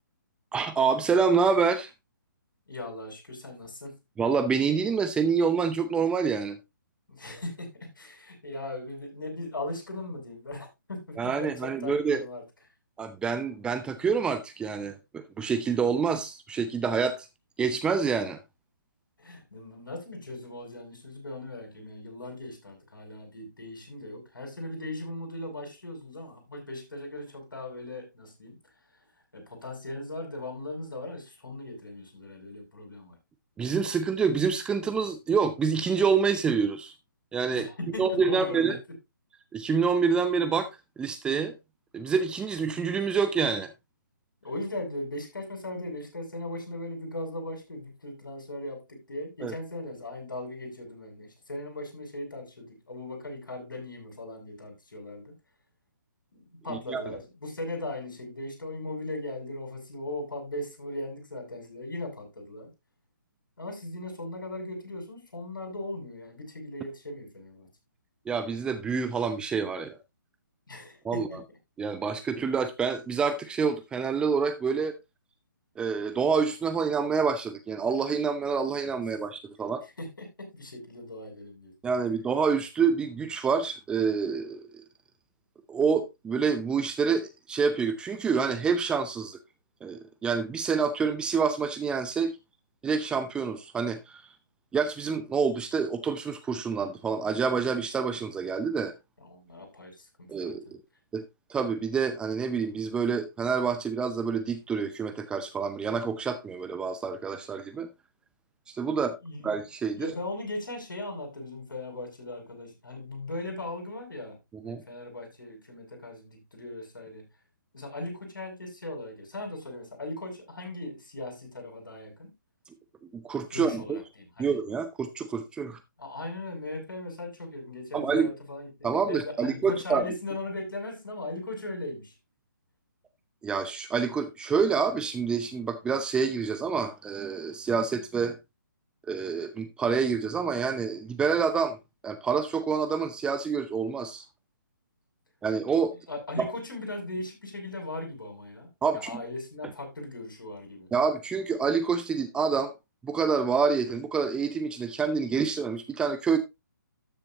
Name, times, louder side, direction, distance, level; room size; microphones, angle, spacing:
voice 1, 0.5-1.9 4.2-6.6 11.2-12.2 13.0-17.3 17.6-18.4 33.6-36.9 37.3-37.7 38.0-38.8 39.5-40.7 41.0-41.5 41.9-43.7 49.4-49.5 56.7-57.0 68.3-70.0 71.0-71.3 71.8-74.9 75.8-79.8 81.8-84.6 85.7-89.4 89.8-92.3 92.8-94.2 94.7-98.9 100.3-100.8 101.1-101.2 101.5-107.9 108.7-109.2 109.4-110.1 114.6-114.8 123.1-124.0 124.4-125.8 127.9-128.3 128.8-130.0 133.4-138.4 139.1-141.8 142.0-144.2 145.4-145.9 146.4-146.5 148.8-149.1 150.9-152.7 153.0-156.4, right 5 dB, 10° right, 0.6 m, -27 dB
voice 2, 2.7-4.0 7.1-12.4 19.2-28.6 29.3-33.2 37.5-38.8 44.4-55.3 56.3-62.7 63.6-67.7 70.7-71.4 79.8-81.7 99.2-100.5 109.2-109.6 110.0-114.4 114.6-117.2 117.7-122.3 123.5-124.6 126.0-132.1 145.9-150.9, left 1 dB, 75° left, 6.7 m, -38 dB
13.0 x 6.9 x 2.9 m
figure-of-eight pair, 140°, 11 cm